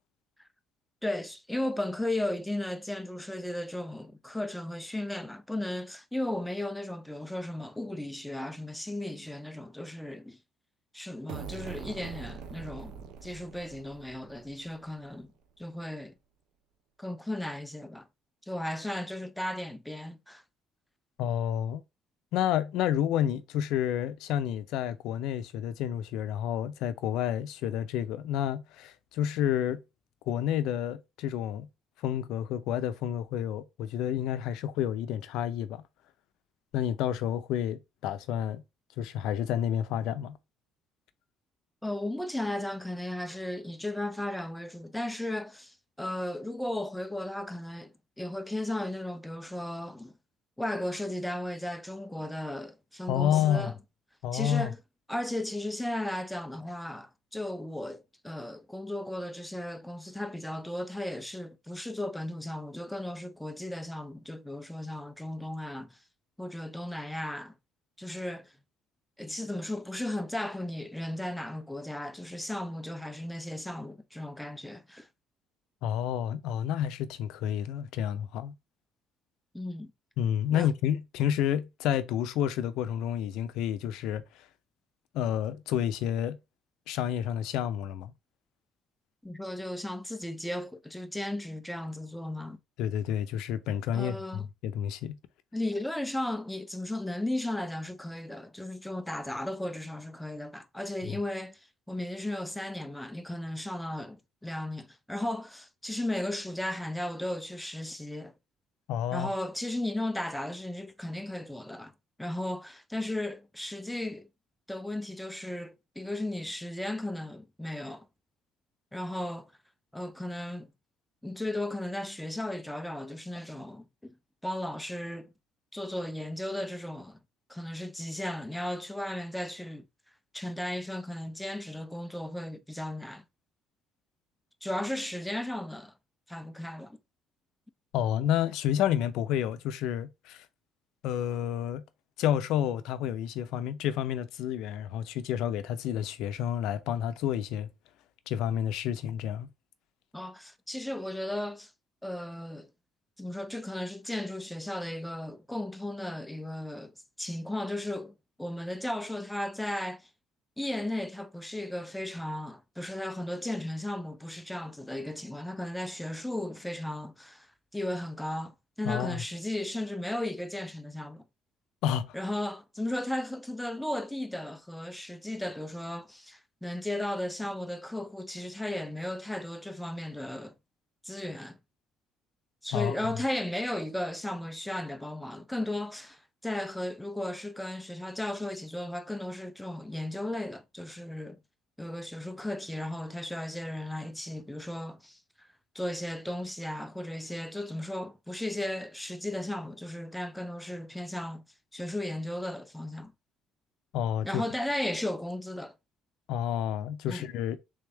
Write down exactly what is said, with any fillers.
对，因为我本科也有一定的建筑设计的这种课程和训练嘛，不能，因为我们也有那种，比如说什么物理学啊、什么心理学那种，都是什么，就是一点点那种技术背景都没有的，的确可能就会更困难一些吧。就我还算就是搭点边。哦，那那如果你就是像你在国内学的建筑学，然后在国外学的这个，那就是国内的这种风格和国外的风格会有，我觉得应该还是会有一点差异吧。那你到时候会打算就是还是在那边发展吗？呃，我目前来讲肯定还是以这边发展为主，但是，呃，如果我回国的话，可能也会偏向于那种，比如说外国设计单位在中国的分公司。哦其哦实，而且其实现在来讲的话，就我呃工作过的这些公司，它比较多，它也是不是做本土项目，就更多是国际的项目，就比如说像中东啊，或者东南亚。就是呃其实怎么说，不是很在乎你人在哪个国家，就是项目就还是那些项目这种感觉。哦哦，那还是挺可以的，这样的话。嗯，嗯，那你对。平平时在读硕士的过程中，已经可以就是呃做一些商业上的项目了吗？你说就像自己接活就兼职这样子做吗？对对对，就是本专业的一呃，些东西。理论上你怎么说，能力上来讲是可以的，就是这种打杂的活至少是可以的吧。而且因为我们研究生有三年嘛，你可能上了两年，然后其实每个暑假寒假我都有去实习。然哦后其实你那种打杂的事情是肯定可以做的啦。然后但是实际的问题就是一个是你时间可能没有，然后呃可能你最多可能在学校里找找就是那种帮老师做做研究的这种可能是极限了，你要去外面再去承担一份可能兼职的工作会比较难，主要是时间上的排不开了。哦，那学校里面不会有，就是呃教授他会有一些方面这方面的资源，然后去介绍给他自己的学生来帮他做一些这方面的事情，这样。哦，其实我觉得，呃，怎么说，这可能是建筑学校的一个共通的一个情况，就是我们的教授他在业内他不是一个非常，比如说他有很多建成项目，不是这样子的一个情况，他可能在学术非常地位很高，但他可能哦实际甚至没有一个建成的项目。啊然后怎么说，它和它的落地的和实际的，比如说能接到的项目的客户，其实他也没有太多这方面的资源，所以然后哦他也没有一个项目需要你的帮忙，更多在和如果是跟学校教授一起做的话，更多是这种研究类的，就是有一个学术课题，然后他需要一些人来一起，比如说做一些东西啊，或者一些就怎么说，不是一些实际的项目，就是但更多是偏向学术研究的方向，哦，就然后但但也是有工资的。哦，就嗯。是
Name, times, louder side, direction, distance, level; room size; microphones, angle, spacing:
voice 1, 1.0-10.4 10.9-15.3 15.6-16.1 17.0-18.1 18.4-20.4 41.8-50.1 50.6-53.7 54.3-54.8 55.1-66.0 66.4-67.5 68.0-68.5 69.2-75.1 79.5-79.9 80.5-80.7 89.2-92.6 93.9-94.5 95.5-108.3 109.1-111.9 112.2-114.3 114.7-118.1 118.9-119.5 119.9-120.7 121.2-124.1 124.4-125.3 125.7-127.2 127.5-129.9 130.3-133.2 134.6-135.9 136.3-137.0 150.1-151.7 152.0-152.7 153.2-160.1 160.6-171.2 172.1-180.5 181.0-181.6 182.6-191.4 191.8-195.5 195.7-201.4 201.7-203.1 204.2-205.7 207.1-207.3, left 1 dB, 5° left, 0.5 m, -35 dB
sound 1, 11.3-14.9, right 6 dB, 85° right, 0.6 m, -43 dB
voice 2, 21.2-21.8 22.3-29.8 30.3-31.7 32.0-35.8 36.7-38.6 39.0-40.4 53.1-53.7 54.2-54.7 75.8-78.5 80.2-84.2 85.1-86.4 86.9-88.1 92.8-95.2 101.1-101.2 108.9-109.3 137.9-140.5 141.0-141.8 142.2-147.7 148.3-149.5 168.8-169.2 171.8-172.2 182.7-182.9 203.9-204.4 206.3-207.6, left 10 dB, 85° left, 0.5 m, -30 dB
3.4 x 3.2 x 3.4 m
cardioid pair, 105°, 0 cm